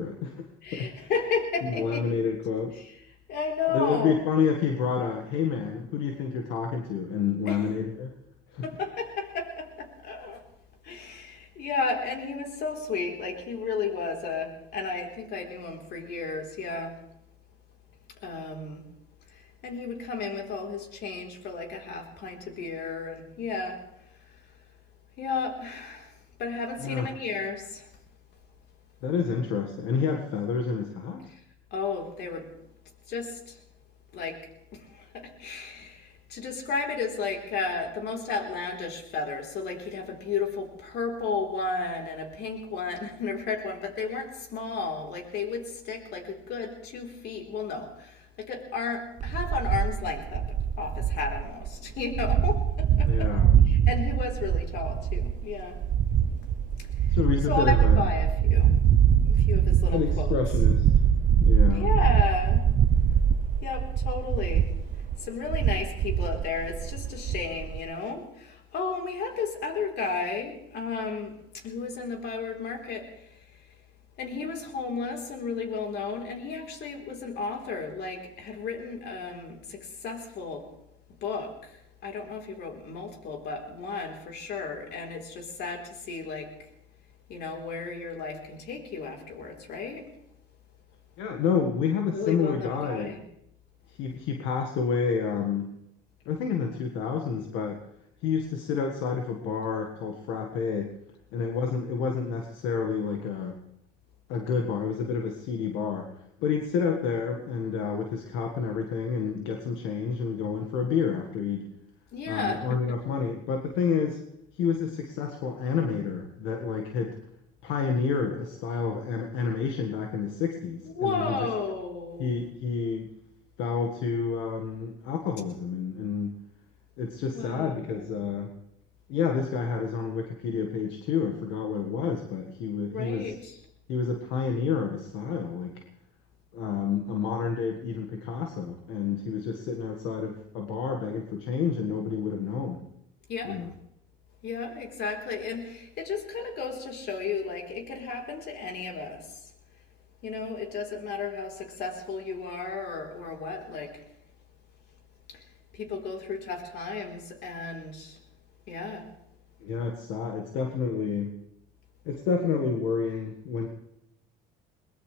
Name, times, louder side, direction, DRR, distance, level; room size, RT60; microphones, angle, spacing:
voice 1, 0.0-0.9 1.6-2.8 3.7-8.1 8.5-8.7 26.8-27.1 29.0-31.3 53.0-53.5 57.1-58.0 59.9-60.9 61.4-61.9 91.2-93.2 93.9-95.7 96.3-97.8 98.2-100.9 101.3-103.6 104.3-106.1 106.4-111.7 112.3-114.2 114.5-117.2 117.6-121.5 122.2-123.1 123.6-126.4 127.0-128.5 129.1-133.3 133.9-135.8 136.5-142.8 143.4-143.7 159.6-161.4 162.1-163.7, left 6 dB, 80° left, 3 dB, 1.7 m, -29 dB
voice 2, 0.6-2.1 3.3-4.2 7.5-7.6 8.6-10.4 10.8-17.0 18.2-18.9 19.3-23.8 25.2-26.1 26.4-27.9 31.7-32.5 33.1-33.6 34.1-34.4 34.7-53.3 53.7-55.8 56.8-57.2 57.5-58.7 59.3-60.3 61.7-62.7 63.6-64.7 65.2-73.3 74.2-80.7 81.2-86.5 87.3-90.0 92.1-93.2 112.1-112.8 120.8-122.3 127.3-128.3 132.9-133.6 143.3-143.6 144.4-149.3 150.2-154.0 155.3-155.4 155.7-158.2 158.7-159.1, left 4 dB, 60° left, 2 dB, 3.9 m, -33 dB
sound 1, 49.2-67.8, right 8 dB, 45° right, 0.7 m, -23 dB
21.5 x 20.0 x 3.3 m, 0.76 s
supercardioid pair, 95°, 19 cm